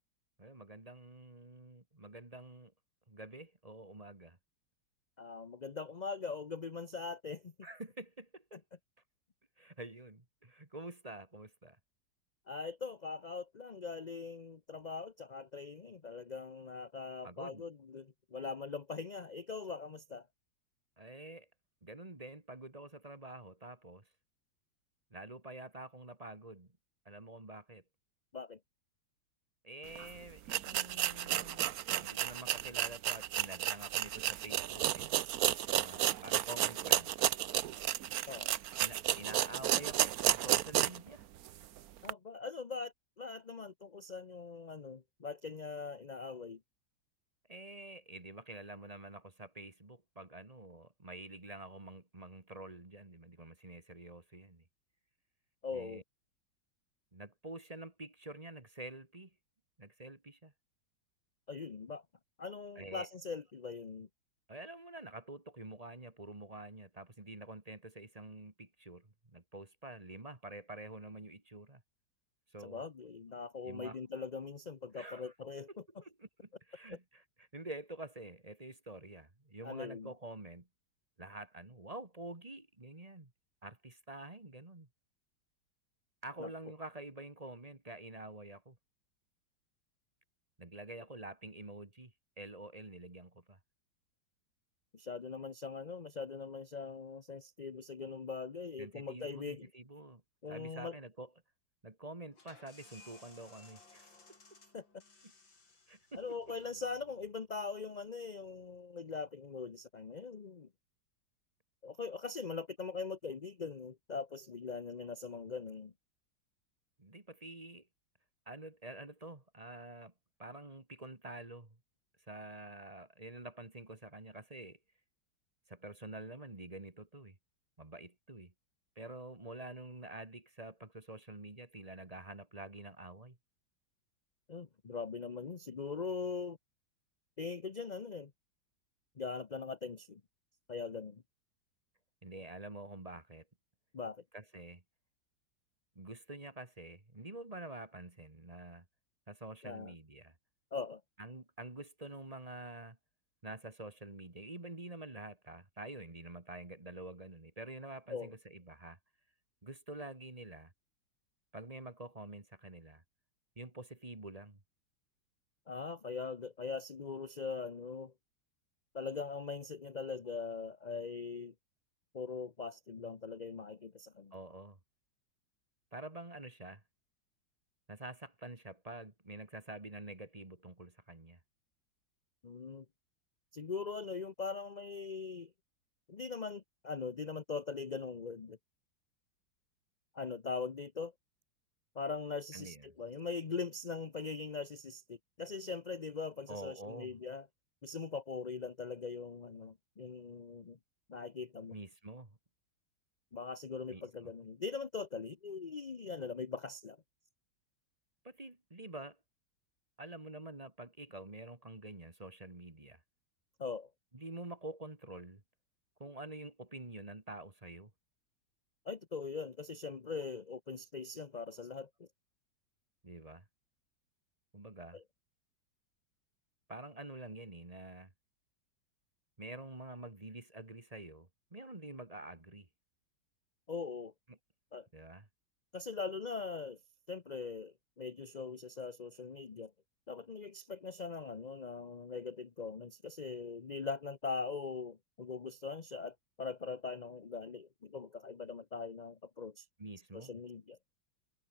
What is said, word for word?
Ayun, magandang magandang gabi o umaga. Ah, magandang umaga o gabi man sa atin. Ayun, kumusta, kumusta? Ah, ito kaka-out lang galing trabaho tsaka training talagang Pagod? nakakapagod, wala man lang pahinga. Ikaw ba kamusta? Eh, gano'n din pagod ako sa trabaho tapos lalo pa yata akong napagod. Alam mo kung bakit? Bakit? Eh, itong hindi ko naman kakilala 'to at in-add lang ako nito sa Facebook, eh, na parang common friend. Oo. Ina inaaway ako sa social media. Ah, ba ano bakit bakit naman tungkol saan yung ano, bakit ka niya inaaway? Eh, eh, 'di ba kilala mo naman ako sa Facebook 'pag ano, mahilig lang ako mang mang-troll diyan, 'di ba, 'di ko naman sinerseryoso 'yan, eh. Eh, Oo. nag-post siya ng picture niya, nag-selfie, nag-selfie siya. Ayun ba anong Eh, klaseng selfie ba yun? ay alam mo na nakatutok yung mukha niya, puro mukha niya tapos hindi na kontento sa isang picture, nag-post pa, lima pare-pareho naman yung itsura. So, Sabagay yung nakakaumay mga din talaga minsan pagka pare-pareho. hindi ito kasi, ito yung istorya, yung Ano mga yun? nagko-comment, lahat ano, "Wow, pogi," ganyan, artistahin gano'n. Ako lang Naku, yung kakaiba yung comment kaya inaway ako. Naglagay ako laughing emoji, LOL nilagyan ko pa. masyado naman siyang ano, masyado naman siyang sensitibo sa gano'ng bagay, eh, kung Sensitibo, magkaibig sensitibo. kung Sabi mag sa'kin nagco nag-comment pa sabi suntukan daw kami. ano, okey lang sana kung ibang tao yung ano, eh, yung nag-laughing emoji sa kanya, yun okey kasi malapit naman kayong magkaibigan, eh, tapos bigla niyang minasamang gano'n. Hindi pati ano, eh, ano 'to, ah, parang pikon talo sa 'yun ang napansin ko sa kanya kasi sa personal naman 'di ganito 'to, eh, mabait 'to, eh. Pero mula nung na-addict sa pagso-social media tila naghahanap lagi ng away. Hmm, grabe naman yun. Siguro tingin ko diyan ano, eh, naghahanap lang ng atensyon, kaya gano'n. Hindi, alam mo kung bakit? Bakit? Kasi gusto niya kasi hindi mo ba napapansin na sa social Na media, oo, ang ang gusto nung mga nasa social media, yung iba hindi naman lahat, ah, tayo hindi naman tayong ga dalawa gano'n, eh, pero yung napapansin ko oo, sa iba, ha, gusto lagi nila 'pag may magko-comment sa kanila, yung positibo lang. ah, kaya ga kaya siguro siya ano, talagang ang mindset niya talaga ay puro positive lang talaga yung makikita sa kanya. Oo, para bang ano siya, nasasaktan siya 'pag may nagsasabi ng negatibo tungkol sa kanya. Hmm, siguro ano yung parang may hindi naman ano, di naman totally gano'ng word, ano tawag dito, parang Ano narcissistic 'yun? ba, yung may glimpse ng pagiging narcissistic. Kasi siyempre 'di ba 'pag sa social Oo, media, gusto mo papuri lang talaga yung ano, yung nakikita mo. mismo, Baka siguro may mismo. pagkagano'n. Hindi naman totally, eh, ano lang may bakas lang. Pati 'di ba, alam mo naman na 'pag ikaw meron kang ganyan social media, Oo. di mo makokontrol kung ano yung opinyon ng tao sa'yo. Ay totoo 'yan, kasi siyempre open space 'yan para sa lahat, eh. 'Di ba? Kumbaga, parang ano lang 'yan, eh, na merong mga magdi-disagree sa'yo, meron din mag-a-agree, Oo, hmm, ah, 'di ba? kasi lalo na siyempre medyo showy siya sa social media, dapat mag-expect na siya ng ano, ng negative comments kasi di lahat ng tao magugustuhan siya at pare-pareho tayo ng ugali. 'Di ba magkakaiba naman tayo ng approach sa Mismo, social media.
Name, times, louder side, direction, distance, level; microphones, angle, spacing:
voice 1, 0.4-2.7 3.1-4.4 7.6-8.6 9.6-11.8 17.2-17.6 21.0-21.5 21.8-24.0 25.1-26.7 27.1-27.8 29.6-35.1 35.8-37.1 38.8-41.3 47.5-54.6 55.7-56.0 57.1-59.3 59.8-60.5 62.7-63.1 64.5-71.8 72.5-72.8 73.6-74.0 74.9-75.4 75.7-80.7 81.2-83.3 83.6-84.9 86.2-88.8 90.6-93.6 98.8-100.2 100.5-101.4 101.8-104.1 105.9-106.6 117.0-117.9 118.5-120.1 120.4-121.8 122.3-124.8 125.7-127.4 127.8-128.5 129.0-133.4 142.2-143.4 144.3-144.8 146.0-148.8 149.3-150.3 151.2-153.0 153.4-159.0 159.6-160.7 161.5-163.0 163.6-164.6 174.3-174.8 175.9-176.8 177.9-181.4 192.5-192.9 196.5-197.1 201.7-202.4 203.9-204.3 208.2-209.2 210.0-213.0 214.1-215.4 216.0-217.9 223.0-223.4 224.5-225.0 226.7-228.1 229.4-232.7 234.3-234.4 234.9-235.3 249.8-250.4, right 2 dB, 20° right, 2.2 m, -48 dB
voice 2, 5.2-7.5 8.5-8.6 12.5-20.3 28.3-28.6 38.3-38.5 42.0-46.6 55.6-56.0 61.5-62.0 62.4-64.1 72.6-75.7 79.6-80.1 86.4-86.5 94.9-99.7 100.4-101.0 104.7-104.9 106.1-110.7 111.8-115.9 134.5-136.6 137.4-138.3 139.2-140.2 140.7-141.2 143.9-144.2 149.6-149.9 150.7-151.0 158.1-158.3 165.7-168.1 168.9-171.5 172.1-174.3 182.4-182.8 183.5-185.5 186.1-188.6 190.1-191.1 191.9-197.5 197.8-200.8 201.1-201.8 203.3-207.0 213.6-213.9 218.9-222.1 224.9-225.0 233.7-234.1 234.7-234.9 235.7-236.8 237.1-239.7 240.1-249.7 250.1-250.8, left 5 dB, 40° left, 0.6 m, -41 dB
mysound Regenboog Besal, 30.0-30.1 30.5-41.1 41.5-41.6 42.1-42.2, right 12 dB, 65° right, 1.0 m, -32 dB
sound 1, 102.3-107.8, left 3 dB, 75° left, 5.4 m, -61 dB
omnidirectional pair, 2.1 m